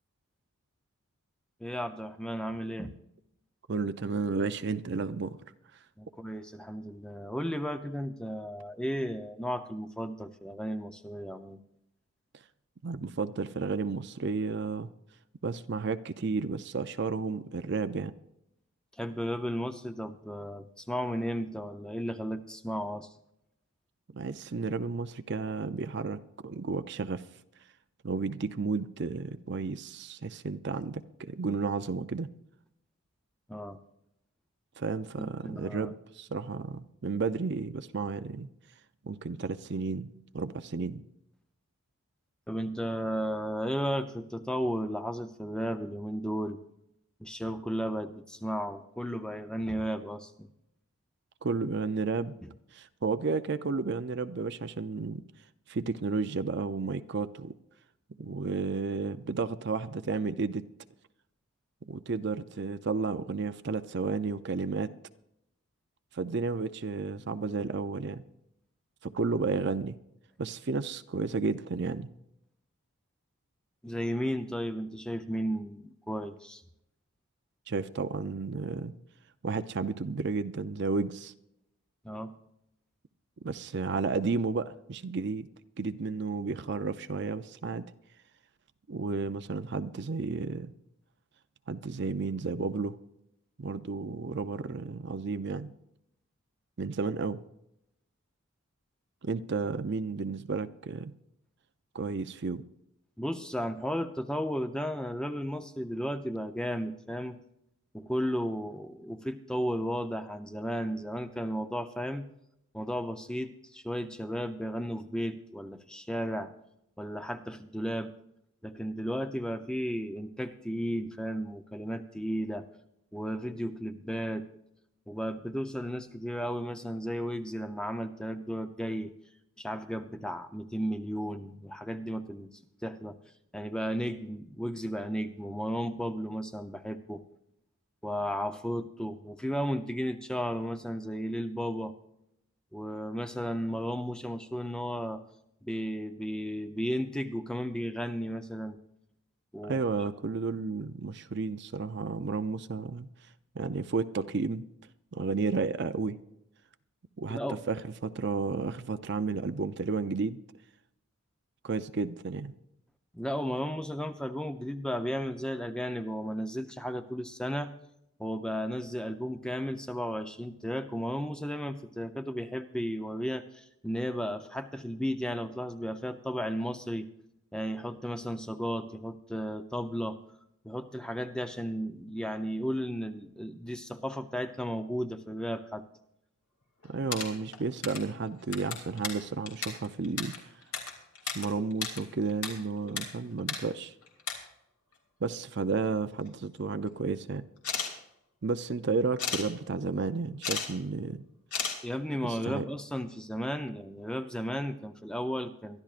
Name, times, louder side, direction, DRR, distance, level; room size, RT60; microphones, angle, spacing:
voice 1, 1.6-2.9 6.0-11.6 19.0-23.1 33.5-33.8 35.2-35.9 42.5-46.6 47.2-50.5 73.8-76.6 82.0-82.3 103.2-107.4 107.9-112.2 112.7-116.5 117.0-118.1 118.6-122.7 123.1-124.5 125.1-129.1 129.6-132.5 132.8-133.2 133.5-137.2 138.0-141.9 142.7-145.2 145.6-148.8 149.5-149.8 157.3-157.6 163.1-167.7 168.2-177.1 177.5-180.2 180.6-185.8 201.8-205.8, equal, 5° left, 8 dB, 0.6 m, -34 dB
voice 2, 3.7-5.4 12.8-14.9 15.4-18.1 24.1-27.2 28.0-32.3 34.8-38.5 39.0-41.0 51.4-52.3 52.7-55.2 55.7-57.5 58.2-60.7 61.9-64.9 66.1-68.2 69.0-69.9 70.4-72.1 77.7-78.9 79.4-81.3 83.4-85.5 85.8-87.8 88.9-90.7 91.7-93.0 93.6-95.7 96.8-97.4 99.2-101.1 101.9-102.6 149.6-153.1 153.6-154.7 155.1-156.2 157.2-160.4 161.6-162.5 186.8-190.3 191.3-193.9 195.2-197.5 198.4-201.2 202.2-202.7, right 4 dB, 50° right, 11 dB, 0.5 m, -32 dB
sound 1, 186.8-188.1 188.4-191.5 191.7-192.5 192.8-193.1 193.4-193.6 194.0-194.4 195.3-195.4 195.8-196.4 197.6-197.9 199.2-199.5 200.2-200.7 200.9-201.0 201.5-201.8, left 6 dB, 85° left, 2.8 m, -34 dB
23.5 x 12.5 x 2.5 m, 0.79 s
head